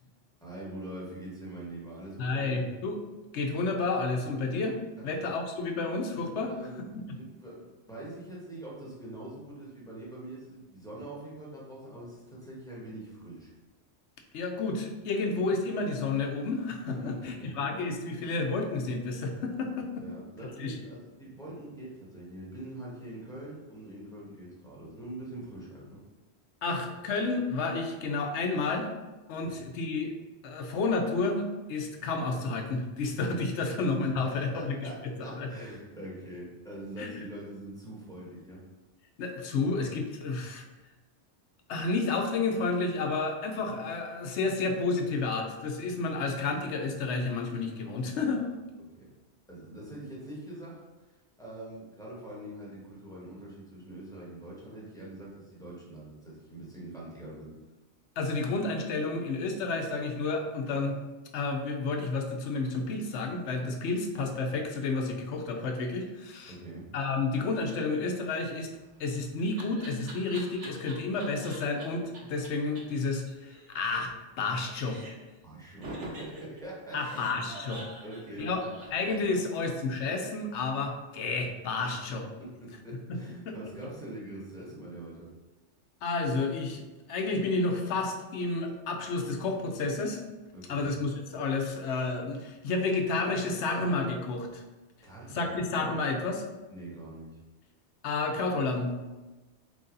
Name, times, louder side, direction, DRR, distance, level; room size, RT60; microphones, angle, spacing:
voice 1, 0.4-2.6 5.0-5.2 6.4-13.5 16.9-17.7 20.0-26.0 29.4-29.6 34.2-38.6 48.9-49.1 49.5-50.8 51.1-57.5 66.5-66.9 75.4-77.5 78.0-78.6 82.4-85.3 90.5-90.9 95.0-95.6 96.7-97.3, right 1 dB, 5° left, -7 dB, 1.1 m, -44 dB
voice 2, 2.2-3.0 3.3-4.8 5.0-6.5 6.9-7.1 14.3-19.9 20.6-20.8 26.6-28.9 29.3-30.1 30.4-34.8 35.3-35.5 37.0-37.1 39.2-40.6 41.7-48.4 58.2-61.0 61.3-66.5 66.9-68.7 69.0-75.0 76.9-77.8 78.4-78.6 78.9-82.3 83.1-83.2 83.5-83.6 86.0-86.8 87.1-90.2 90.7-94.6 95.3-96.4 98.0-98.9, left 3 dB, 80° left, 4 dB, 0.9 m, -31 dB
Laughter, 68.7-71.8 72.1-72.2 72.4-72.5 72.8-72.9 73.1-74.4 74.7-75.3 75.8-79.6, right 1 dB, 85° right, 1.3 m, -45 dB
3.9 x 3.2 x 3.8 m, 1.1 s
omnidirectional pair, 1.2 m